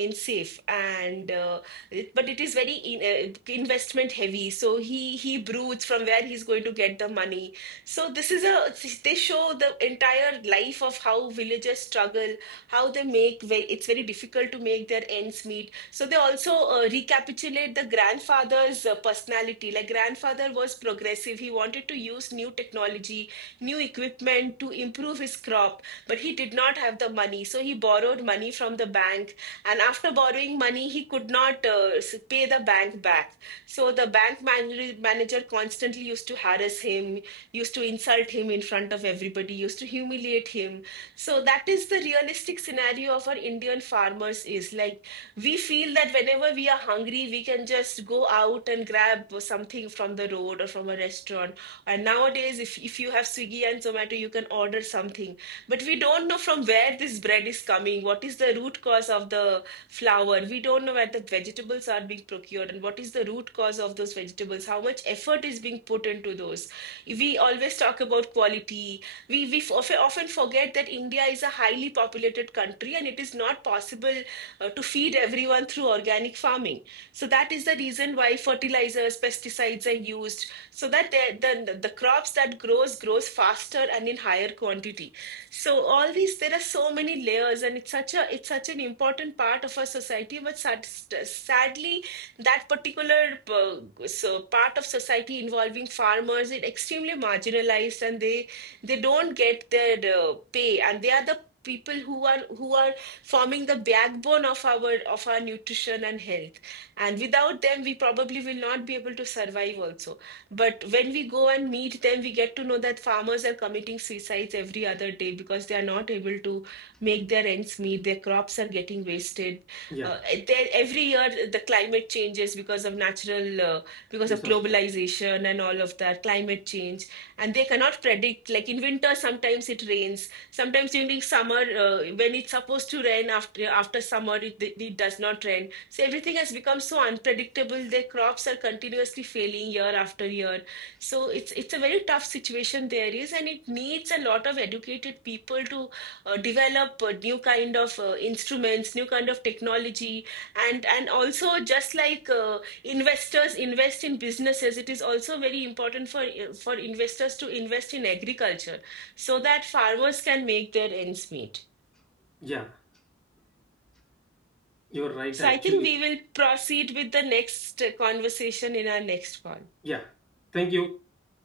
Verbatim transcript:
safe and uh, it- but it is very in, uh, investment heavy, so he he broods from where he's going to get the money. So this is a they show the entire life of how villagers struggle, how they make very, it's very difficult to make their ends meet. So they also uh, recapitulate the grandfather's uh, personality. Like grandfather was progressive, he wanted to use new technology, new equipment to improve his crop, but he did not have the money, so he borrowed money from the bank, and after borrowing money he could not uh, s- pay the bank back. So the bank man- manager constantly used to harass him, used to insult him in front of everybody, used to humiliate him. So that is the realistic scenario of our Indian farmers. Is like we feel that whenever we are hungry we can just go out and grab something from the road or from a restaurant, and nowadays if, if you have Swiggy and Zomato you can order something, but we don't know from where this bread is coming, what is the root cause of the flour. We don't know where the vegetables are being procured and what is the root cause of those vegetables, how much effort is being put into those. We always talk about quality. We, we often, often forget that India is a highly populated country and it is not possible uh, to feed everyone through organic farming. So that is the reason why fertilizers, pesticides are used, so that the, the, the crops that grows grows faster and in higher quantity. So all these, there are so many layers, and it's such a it's such an important part of our society. But sad, sadly, that particular uh, so part of society involving farmers is extremely marginalized, and they they don't get their uh, pay, and they are the people who are who are forming the backbone of our of our nutrition and health, and without them we probably will not be able to survive also. But when we go and meet them we get to know that farmers are committing suicides every other day because they are not able to make their ends meet, their crops are getting wasted. Yeah. uh, there, every year the climate changes because of natural uh, because of Disaster. globalization and all of that climate change, and they cannot predict. Like in winter sometimes it rains, sometimes during summer uh, when it's supposed to rain after after summer it, it does not rain. So everything has become so unpredictable, their crops are continuously failing year after year. So it's it's a very tough situation there is, and it needs a lot of educated people to uh, develop uh, new kind of uh, instruments, new kind of technology, and and also just like uh, investors invest in businesses, it is also very important for for investors to invest in agriculture so that farmers can make their ends meet. Yeah, you're right So I think actually. we will proceed with the next uh, conversation in our next call. Yeah, thank you.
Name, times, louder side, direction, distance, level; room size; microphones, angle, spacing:
voice 1, 0.0-101.4 101.6-161.6 165.3-169.7, right 5 dB, 50° right, 0.7 m, -26 dB
voice 2, 164.9-165.9 169.8-170.1 170.5-170.9, right 1 dB, 5° left, 0.8 m, -31 dB
15.0 x 6.7 x 3.6 m
head